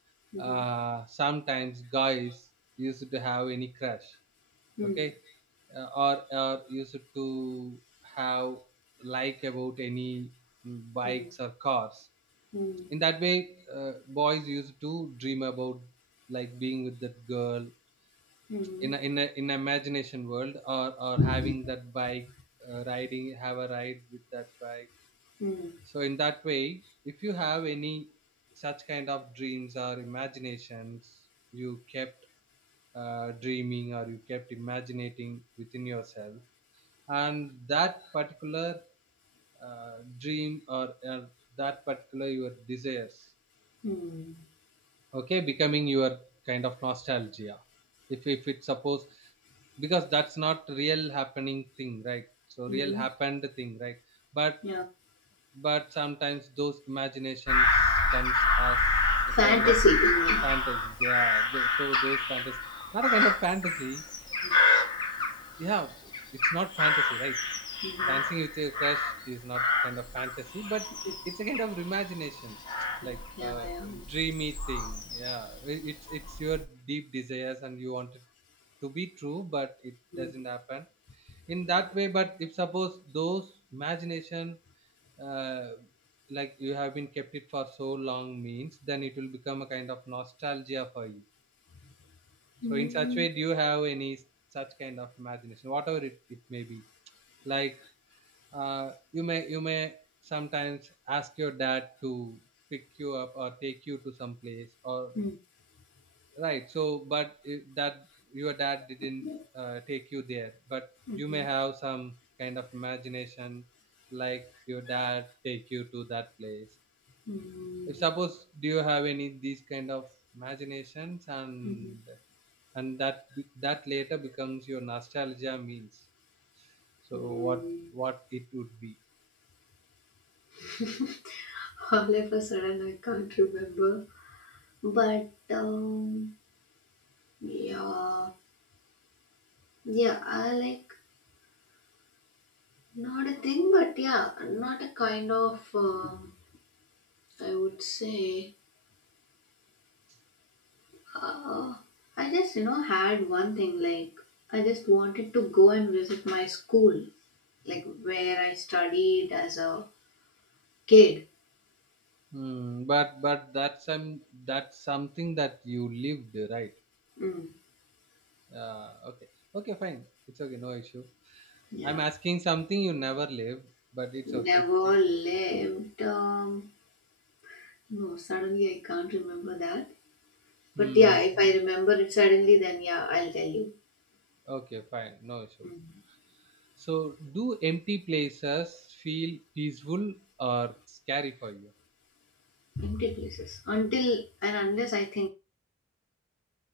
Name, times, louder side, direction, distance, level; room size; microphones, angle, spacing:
voice 1, 0.4-2.4 2.8-4.1 5.0-5.1 5.7-8.6 9.0-10.3 10.6-12.1 12.9-15.8 16.3-17.7 18.8-22.3 22.6-24.9 25.9-28.2 28.6-31.0 31.5-32.1 32.9-36.4 37.1-38.8 39.6-41.3 41.6-43.1 45.1-47.6 48.1-49.1 49.8-52.3 52.6-53.9 54.3-54.7 55.6-58.8 59.4-59.7 60.4-62.6 62.9-64.0 65.6-66.1 66.5-67.4 68.0-71.0 71.3-72.6 73.0-78.2 78.8-80.9 81.5-84.6 85.2-85.9 86.3-91.2 92.7-94.2 94.5-96.2 96.5-96.8 97.5-97.8 98.5-100.0 100.3-102.4 102.7-105.2 106.4-108.1 108.3-109.2 109.5-110.9 111.1-112.1 112.4-113.6 114.1-116.7 117.9-120.1 120.3-122.2 122.7-125.9 127.1-128.9 162.3-166.7 168.5-169.1 169.5-170.0 170.4-171.1 171.3-171.4 171.8-173.7 173.9-174.5 180.8-181.2 184.5-185.7 186.9-190.8 191.1-191.7, right 4 dB, 35° right, 0.4 m, -33 dB
voice 2, 4.8-5.1 11.0-11.3 12.5-12.9 18.5-18.9 21.2-21.5 25.4-25.8 43.8-44.4 52.7-53.0 54.6-54.8 59.3-60.4 64.4-64.6 67.8-68.2 73.0-74.0 80.1-80.3 92.6-93.2 105.2-105.4 109.2-109.4 111.1-111.5 114.9-115.0 117.3-118.0 121.6-121.9 127.1-127.9 130.5-134.5 134.8-136.3 137.4-138.3 139.8-140.8 142.9-146.3 147.4-148.5 151.1-151.8 152.2-154.1 154.5-157.1 157.7-159.9 160.9-161.2 167.2-167.5 171.7-172.0 174.3-176.7 177.5-179.9 180.8-183.7 185.6-186.0 192.8-195.3, left 2 dB, 80° left, 0.7 m, -27 dB
Bird vocalization bird call bird song / Crow, 57.5-65.8 66.1-69.3 69.5-75.6 76.1-76.6, left 3 dB, 25° left, 0.6 m, -28 dB
5.8 x 2.2 x 4.2 m
head